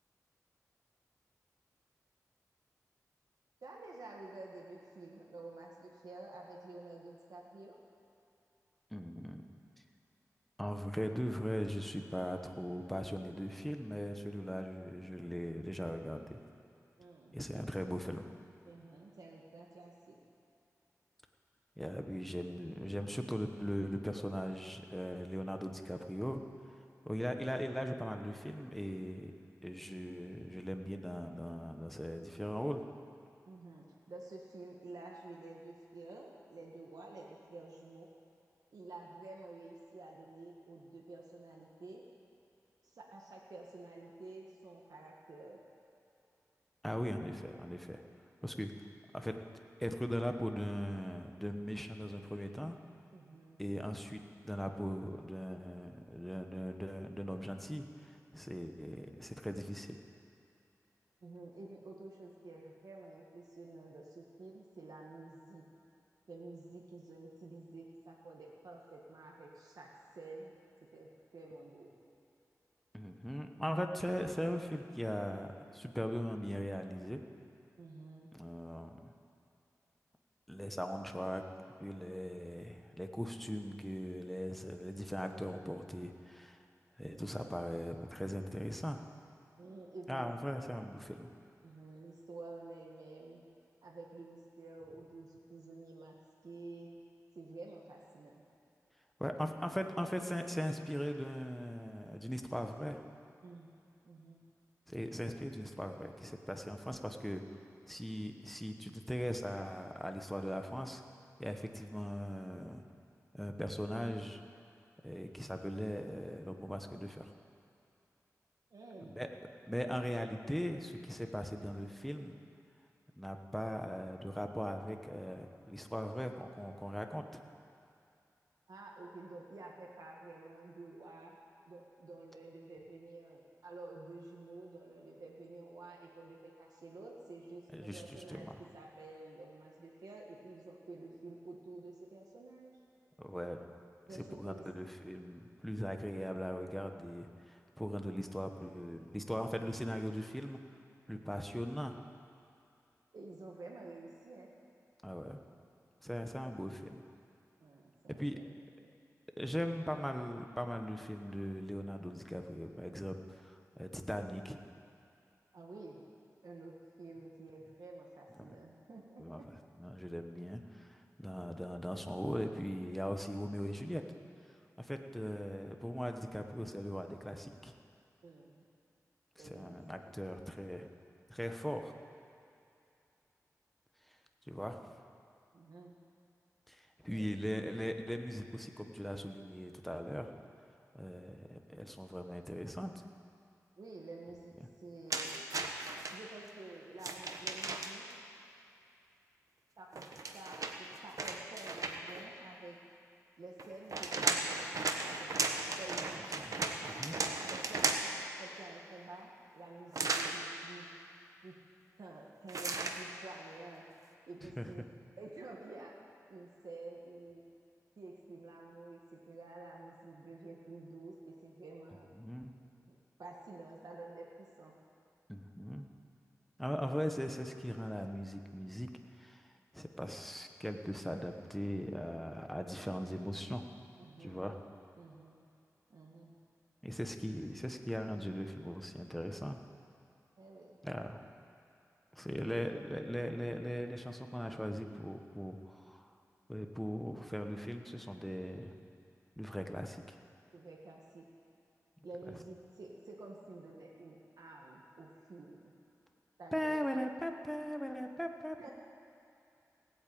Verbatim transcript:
Tu as déjà regardé le film Le Romance de Fer avec Leonardo DiCaprio? Hmm. En vrai de vrai, je suis pas trop passionné de films, mais celui-là, je, je l'ai déjà regardé. Et c'est un très beau film. Mhm, c'est un grand classique. Et euh, oui, j'aime, j'aime surtout le, le- le personnage euh, Leonardo DiCaprio. Oh, Il a, il a, il a joué pas mal de films et je, je l'aime bien dans, dans, dans ses différents rôles. Mhm. Dans ce film, il a joué les deux frères, les deux rois, les deux frères jumeaux. Il a vraiment réussi à donner aux deux personnalités, cha- à chaque personnalité, son caractère. Ah oui, en effet, en effet. Parce que, en fait, être dans la peau d'un d'un méchant dans un premier temps Mhm. et ensuite dans la peau d'un d'un d'un- d'un- d'un homme gentil, c'est c'est très difficile. Mhm. Et puis, autre chose qui est vraiment impressionnant dans ce film, c'est la musique. Les musiques qu'ils ont utilisées qui s'accordaient parfaitement avec chaque scène. C'était vraiment beau. Mhm. En fait, c'est c'est un film qui a superbement bien réalisé. Mhm. Euh, les soundtracks, puis les, les costumes que les, les différents acteurs ont portés, et tout ça paraît très intéressant. Mhm. Et puis, Ah, en vrai, c'est un beau film. mhm, l'histoire en elle-même, avec le mystère autour du prisonnier masqué, c'est vraiment fascinant. Ouais, en, en fait, en fait, c'est c'est inspiré d'un- d'une histoire vraie. Mhm. Mhm. C'est c'est inspiré d'une histoire vraie qui s'est passée en France parce que si, si tu t'intéresses à, à l'histoire de la France, il y a effectivement un, un personnage euh, qui s'appelait euh, le Beau Masque de Fer. Mhm. Mais, mais en réalité, ce qui s'est passé dans le film n'a pas euh, de rapport avec euh, l'histoire vraie qu'on qu'on- qu'on raconte. Ah, ok, donc il n'y avait pas vraiment deux rois dont, dont l'un devait venir, alors deux jumeaux dont l'un devait venir roi et qu'on devait cacher l'autre. C'est juste Euh, un Juste, personnage justement. qui s'appelle le match de fer et puis ils ont fait le film autour de ce personnage. Ouais, c'est pour rendre le J'intéresse. film plus agréable à regarder, pour rendre l'histoire plus, l'histoire, en fait, le scénario du film plus passionnant. Et ils ont vraiment réussi, hein. Ah ouais, c'est c'est un beau film. Ouais, c'est Et un très beau film. puis, j'aime pas mal, pas mal de films de Leonardo DiCaprio, par exemple, euh, Titanic. Ah oui, un autre film qui est vraiment fascinant. Enfin, non, je l'aime bien dans, dans, dans son rôle. Et puis, il y a aussi Roméo et Juliette. En fait, euh, pour moi, DiCaprio, c'est le roi des classiques. Hmm, c'est C'est un vrai. acteur très, très fort, tu vois. Mhm. Et puis, les, les, les musiques aussi, comme tu l'as souligné tout à l'heure, euh, elles sont vraiment intéressantes. Oui, la musique, c'est. Je pense que la, mu- la musique, ça, com- ça, ça concorde bien avec les scènes que tu as réalisées. Les scènes, quand il y a un combat, la musique est plus, plus tendre, plus poignante. Et puis, si, exemple, il y a une scène où, qui exprime l'amour, et cetera, la musique devient plus douce et c'est vraiment Mhm. fascinant, ça donne des frissons. Mhm. En, en vrai, c'est c'est ce qui rend la musique musique. C'est parce qu'elle peut s'adapter à, à différentes émotions, tu Mhm, vois. mhm, mhm. Et c'est ce qui, c'est ce qui a rendu le film aussi intéressant. Eh oui. Ah, c'est les, les, les, les, les- les chansons qu'on a choisies pour, pour, ouais, pour faire le film, ce sont des, de vrais classiques. C'est vrai classique. Des La classiques. musique, c'est c'est comme s'il donnait une âme au film. Ça donne,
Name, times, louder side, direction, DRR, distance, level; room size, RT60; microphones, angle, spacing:
voice 1, 3.6-7.8 17.0-17.4 18.7-20.2 33.5-38.1 38.7-42.0 42.8-45.6 53.1-53.6 61.2-65.6 66.3-69.9 70.2-70.5 70.9-71.9 77.8-78.3 87.0-87.3 89.6-90.3 91.6-93.4 93.8-96.2 96.4-97.0 97.3-98.4 103.4-103.7 104.0-104.4 118.7-119.2 128.7-131.4 131.7-142.8 144.1-144.7 151.1-151.3 153.1-154.5 156.3-156.4 157.6-158.4 158.8-158.9 165.5-166.0 166.4-169.5 178.2-178.6 179.4-180.0 185.5-185.9 187.1-187.3 193.8-195.5 196.1-198.1 199.8-202.8 203.4-205.4 205.8-206.3 207.5-210.9 211.4-211.6 212.0-213.8 214.3-214.8 215.2-215.9 216.3-217.4 218.0-222.2 222.9-224.8 234.0-234.4 235.0-235.5 235.9-236.4 240.4-240.8 250.5-251.2 252.0-255.7 256.4-256.8 258.6-258.7, right 2 dB, 85° right, -2 dB, 1.7 m, -51 dB
voice 2, 8.9-9.4 10.6-16.4 17.3-18.3 21.8-26.4 26.7-26.8 27.0-29.3 29.6-32.8 46.8-48.0 48.4-48.7 49.1-49.4 49.8-52.8 53.6-60.0 72.9-77.2 78.3-79.1 80.5-81.4 81.8-86.6 87.0-89.0 90.1-91.3 99.2-103.0 104.9-107.4 107.8-111.0 111.4-112.8 113.3-114.4 115.0-117.3 119.2-119.3 119.7-122.4 123.2-127.4 137.7-138.5 143.2-143.7 144.1-150.6 151.1-151.9 155.0-155.4 156.0-157.0 158.1-158.4 159.4-164.6 168.4-168.6 169.2-169.4 169.8-174.0 174.8-177.7 179.4-180.9 181.3-181.9 184.1-184.2 184.5-185.0 186.7-190.3 190.9-192.9 206.4-206.5 206.9-207.2 214.4-214.9 222.2-222.5 225.3-225.9 226.6-228.9 229.2-233.7 234.2-234.6 236.8-239.6 240.8-241.2 242.1-246.1 246.5-248.7 249.4-250.2 256.5-258.6, equal, 5° left, 4 dB, 1.1 m, -40 dB
sound 1, 195.1-196.1 197.0-198.1 199.9-202.2 203.6-208.2 209.9-210.3 212.5-213.0, right 3 dB, 65° right, 1.2 m, -35 dB
17.5 x 8.7 x 8.7 m, 2.7 s
wide cardioid pair, 100°, 6 cm